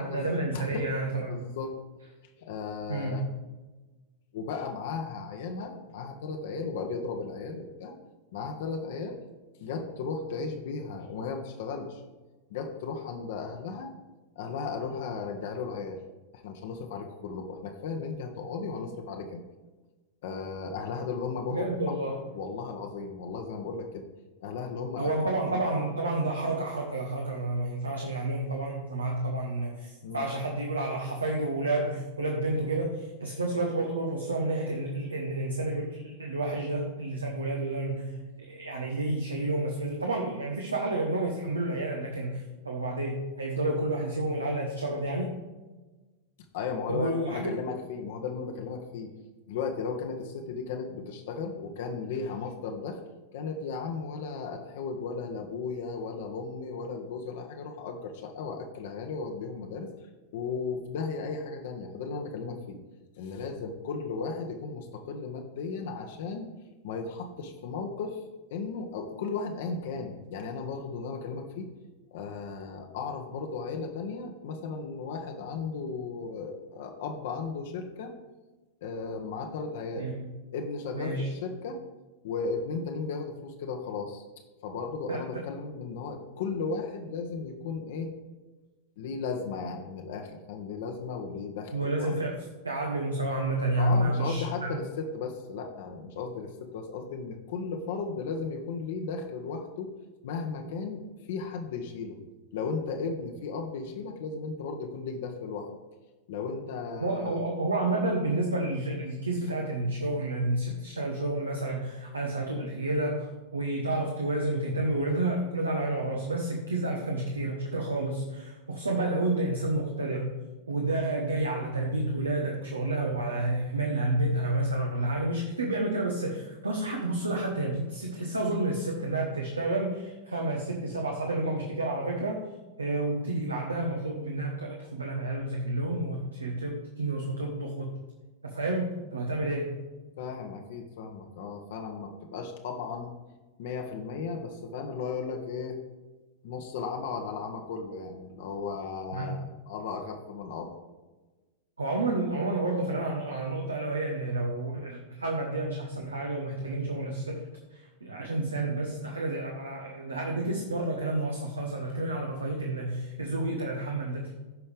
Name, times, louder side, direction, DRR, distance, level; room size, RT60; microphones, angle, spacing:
voice 1, 0.0-1.5 2.9-3.4 21.5-22.2 25.0-38.2 38.5-45.3 46.9-47.5 80.0-80.3 80.9-81.3 85.1-85.4 91.7-94.8 107.0-120.4 120.7-132.4 132.8-138.0 138.4-139.8 149.1-149.3 151.8-164.3, right 2 dB, 75° right, 1 dB, 1.1 m, -30 dB
voice 2, 0.5-0.9 1.2-1.7 2.4-3.2 4.3-7.9 8.3-9.2 9.6-12.0 12.5-13.9 14.4-16.0 16.3-19.4 20.2-21.6 22.3-24.1 24.4-25.1 25.5-25.6 30.0-30.2 46.5-49.1 49.5-53.0 53.3-59.9 60.3-62.8 63.2-66.5 66.8-68.2 68.5-71.7 72.1-78.1 78.8-80.1 80.5-81.8 82.2-84.2 84.6-88.1 89.0-92.1 93.8-99.9 100.2-102.2 102.5-105.7 106.3-107.4 140.2-143.1 143.6-145.8 146.4-150.8, left 5 dB, 55° left, 3 dB, 1.0 m, -35 dB
15.5 x 5.5 x 3.5 m, 1.2 s
figure-of-eight pair, 90°, 0 cm